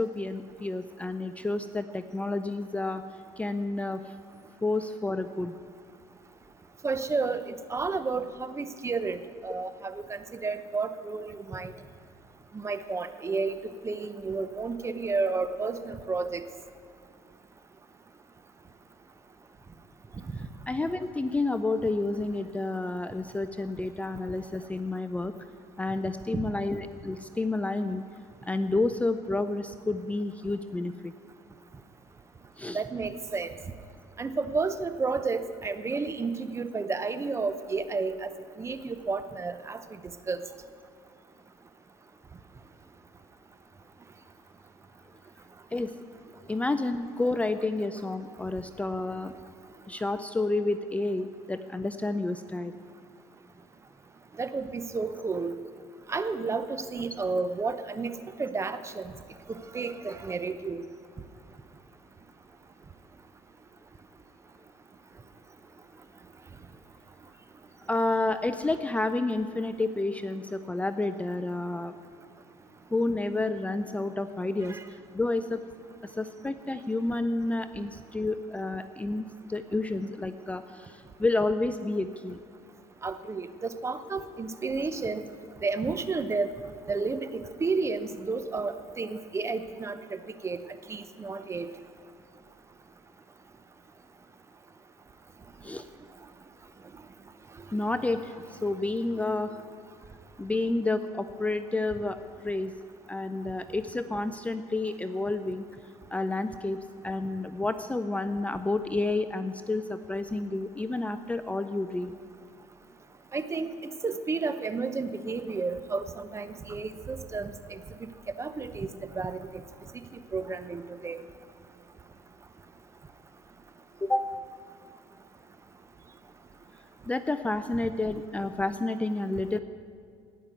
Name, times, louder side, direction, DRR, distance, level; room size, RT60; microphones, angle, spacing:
voice 1, 0.0-3.0 3.4-4.0 4.6-5.6 20.7-25.3 25.8-28.0 28.5-31.1 32.6-32.8 45.7-45.9 46.5-49.3 49.9-52.8 67.9-71.9 72.9-75.6 76.0-82.4 95.6-95.9 97.7-99.6 100.4-102.2 102.4-102.7 103.1-105.6 106.1-112.1 124.0-124.3 127.1-129.6, left 2 dB, 10° left, 10 dB, 0.5 m, -30 dB
voice 2, 6.8-11.7 12.5-13.6 13.8-16.4 26.4-26.5 32.7-33.5 34.2-38.3 38.6-39.8 40.3-40.4 54.4-55.5 56.1-58.1 58.4-59.1 59.7-60.8 74.7-74.8 83.0-83.5 83.8-85.2 85.6-86.5 86.9-90.6 90.9-91.7 113.3-113.7 114.0-117.8 118.4-118.9 119.1-119.5 120.3-121.2, right 4 dB, 25° right, 11 dB, 0.8 m, -31 dB
17.5 x 5.8 x 9.1 m, 2.3 s
cardioid pair, 100°, 11 cm